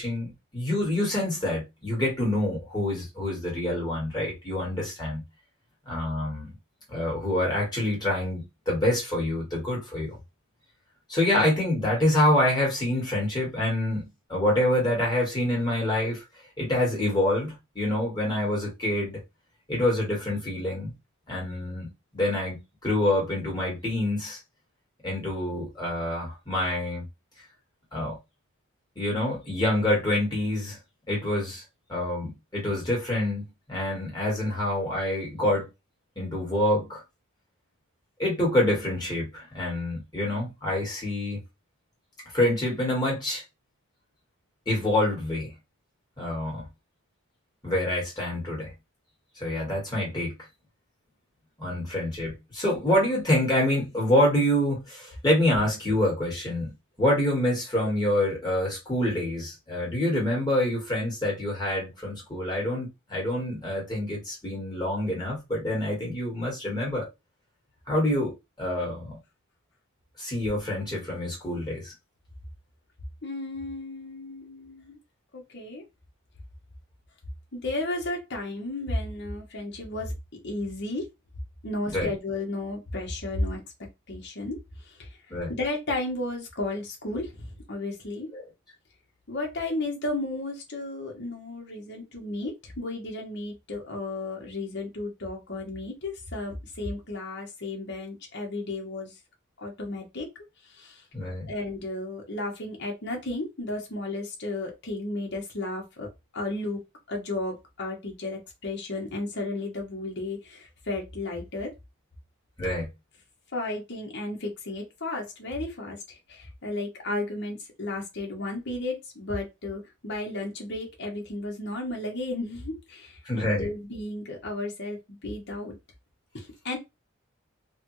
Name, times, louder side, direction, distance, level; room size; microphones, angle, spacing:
voice 1, 0.0-5.2 5.9-6.5 6.9-10.1 11.1-16.2 16.6-19.2 19.7-20.9 21.3-24.4 25.0-27.1 27.9-28.2 28.9-30.8 31.1-31.6 31.9-35.7 36.2-37.0 38.2-41.4 42.3-43.4 44.6-45.5 46.2-46.7 47.6-48.7 49.4-50.3 51.6-56.7 57.0-67.1 67.9-69.2 70.2-71.9 81.9-82.1 85.3-85.5 88.3-88.4 101.1-101.5 112.6-112.9 123.2-123.7, left 1 dB, 20° left, 1.5 m, -26 dB
voice 2, 73.2-75.0 75.3-75.8 77.5-80.1 80.4-81.1 81.6-83.6 84.1-84.6 84.9-85.1 85.5-88.3 89.3-99.1 99.6-100.3 100.6-101.0 101.5-106.1 106.3-106.8 107.1-111.7 113.5-125.8 126.3-126.8, left 2 dB, 55° left, 1.2 m, -33 dB
3.3 x 2.3 x 3.1 m
head